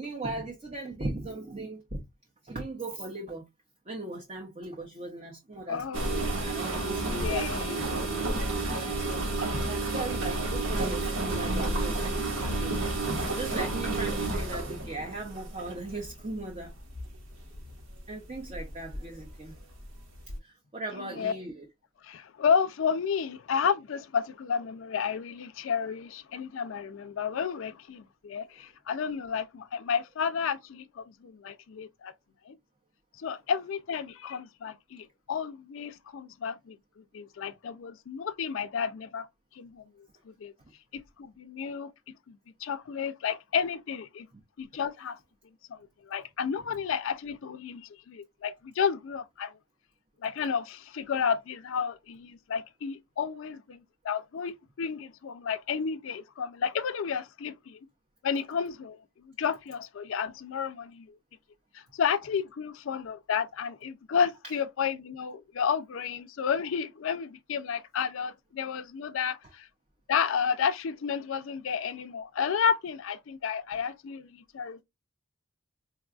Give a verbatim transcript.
Meanwhile, the student did something. She didn't go for labor when it was time for labor. She was in a school mother school. Sorry, like, just like me trying to say that okay, I have more power than your school mother and things like that. Basically, what about Yeah. you? Well, for me, I have this particular memory I really cherish anytime I remember when we were kids. Yeah, I don't know, like my, my father actually comes home like late at night. So every time he comes back, he always comes back with goodies. Like there was no day my dad never came home with goodies. It could be milk, it could be chocolate, like anything. It, he just has to bring something. Like and nobody like actually told him to do it. Like we just grew up and like kind of figure out this how he is like he always brings it out go bring it home like any day is coming like even if we are sleeping when he comes home he will drop yours for you and tomorrow morning you will pick it so I actually grew fond of that and it got to a point you know we're all growing so when we when we became like adults there was no that that uh that treatment wasn't there anymore another thing I think i i actually really cherish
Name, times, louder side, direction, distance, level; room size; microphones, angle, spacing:
voice 1, 0.0-2.0 2.4-3.4 3.9-9.0 9.6-12.2 12.5-16.7 18.1-19.6 20.4-21.7 64.4-64.5, right 2 dB, 30° right, 0.7 m, -38 dB
voice 2, 5.7-6.4 7.1-7.9 21.0-21.3 22.0-32.1 32.5-32.6 33.2-36.8 37.1-39.3 39.6-39.8 40.3-40.5 41.2-44.3 44.6-45.2 45.7-45.8 46.1-49.5 50.2-54.5 54.8-57.8 58.2-61.1 61.9-69.7 70.1-74.8, left 7 dB, 65° left, 0.4 m, -31 dB
sound 1, 5.9-16.1 16.8-17.0 17.5-17.7 18.5-19.0 19.3-19.4 20.3-20.4, right 2 dB, 65° right, 1.2 m, -30 dB
4.6 x 2.3 x 2.4 m
head